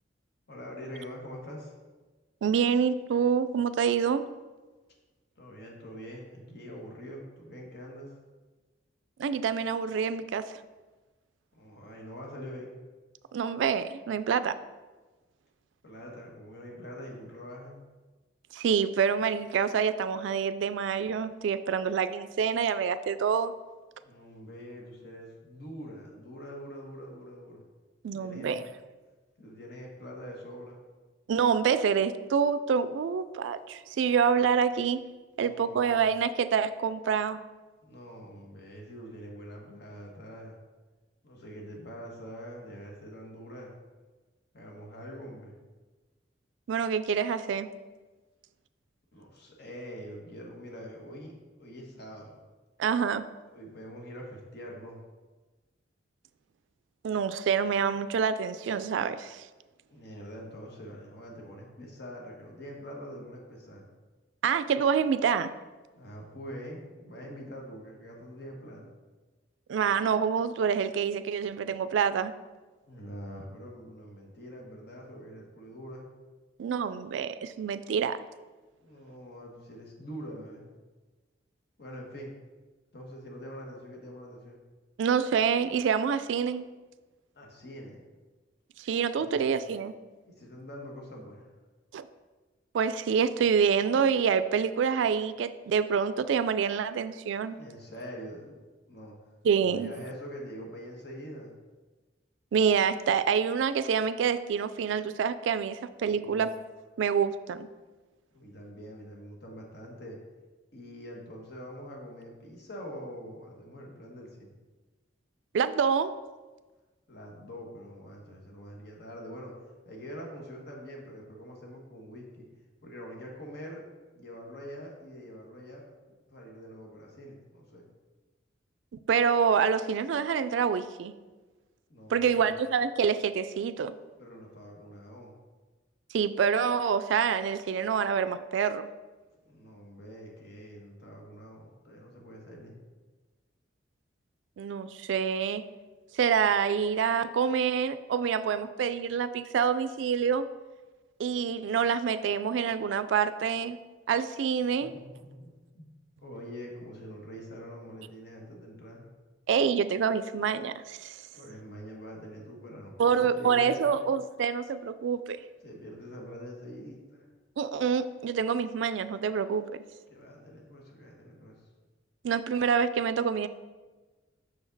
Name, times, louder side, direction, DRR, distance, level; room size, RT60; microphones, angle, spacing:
voice 1, 0.5-1.7 5.4-8.1 11.5-12.7 15.8-17.8 24.0-27.6 28.0-28.8 29.4-30.8 35.4-35.9 37.8-40.6 41.2-43.7 44.5-45.6 49.1-52.4 53.5-55.0 59.9-63.8 66.0-68.9 72.9-76.1 78.8-80.7 81.8-82.3 82.9-84.6 87.3-88.1 89.2-89.5 90.2-91.5 97.6-98.6 98.9-99.1 99.5-101.5 106.0-106.5 108.3-110.2 110.7-114.5 117.1-119.5 119.8-122.5 122.8-123.8 124.1-125.8 126.3-127.8 131.9-132.6 134.2-135.4 139.5-142.8 154.8-155.9 156.2-159.1 161.3-164.1 165.6-167.3 170.1-171.6, equal, 60° left, 0 dB, 1.3 m, -44 dB
voice 2, 2.4-4.2 9.2-10.6 13.3-14.6 18.5-23.5 28.0-28.6 31.3-35.0 35.4-37.4 46.7-47.7 52.8-53.3 57.0-59.4 64.4-65.5 69.7-72.3 76.6-78.2 85.0-86.7 88.8-89.9 91.9-92.0 92.7-97.6 99.4-99.9 102.5-106.5 107.0-107.7 115.5-116.2 128.9-131.1 132.1-134.0 136.1-138.9 144.6-145.7 146.1-150.4 151.2-153.8 154.1-154.9 159.5-161.2 163.0-165.4 167.6-169.7 172.2-173.5, right 7 dB, 75° right, 14 dB, 0.3 m, -27 dB
6.3 x 4.9 x 3.9 m, 1.3 s
head